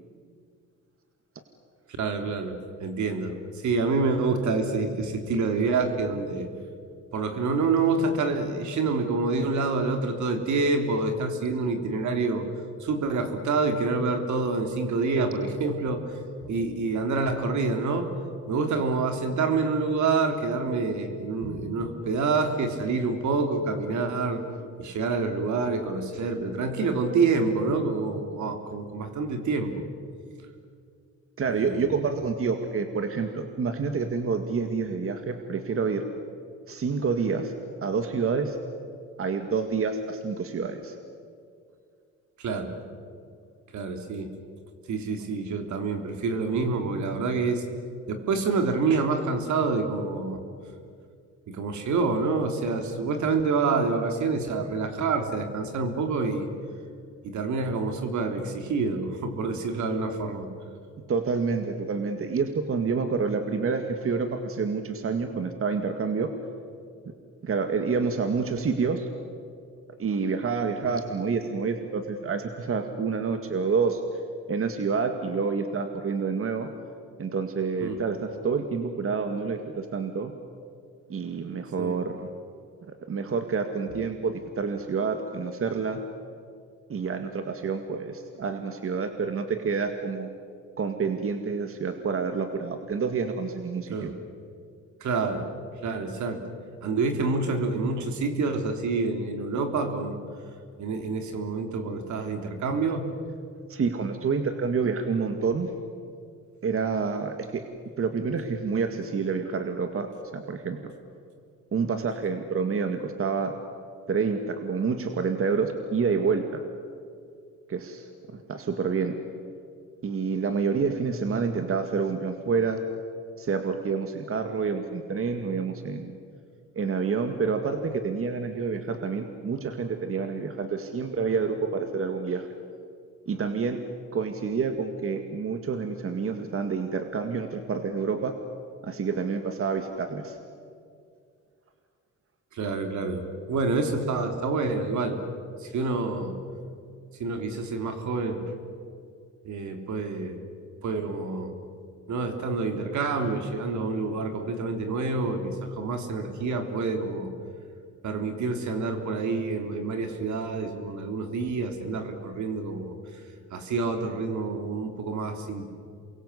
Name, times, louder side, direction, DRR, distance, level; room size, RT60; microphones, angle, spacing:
voice 1, 2.0-3.3 3.6-6.5 7.1-12.5 12.8-16.0 16.4-18.1 18.5-24.4 24.8-29.7 31.5-31.9 42.4-42.7 43.7-44.3 44.9-47.6 48.1-50.4 51.5-56.5 57.2-60.5 70.8-70.9 77.8-78.0 81.8-82.0 93.9-94.2 95.0-95.5 95.8-96.4 96.8-100.2 100.8-103.1 142.5-145.2 145.6-146.4 147.2-148.4 149.4-150.4 150.8-151.5 152.1-157.3 158.0-162.9 163.5-165.7, right 4 dB, 75° right, 5 dB, 3.5 m, -27 dB
voice 2, 31.4-36.0 36.7-37.5 37.8-38.6 39.2-40.9 61.1-66.3 67.4-69.1 70.0-74.0 74.5-76.7 77.2-80.3 81.1-82.3 82.9-86.0 86.9-90.3 90.8-94.1 103.7-105.7 106.6-107.6 108.0-110.8 111.7-113.6 114.1-116.6 117.7-119.2 120.0-122.8 123.4-126.2 126.7-132.5 133.3-133.8 134.1-138.3 138.8-140.4, right 5 dB, 45° right, 6 dB, 2.1 m, -28 dB
28.5 x 23.5 x 8.2 m, 2.3 s
cardioid pair, 90°, 30 cm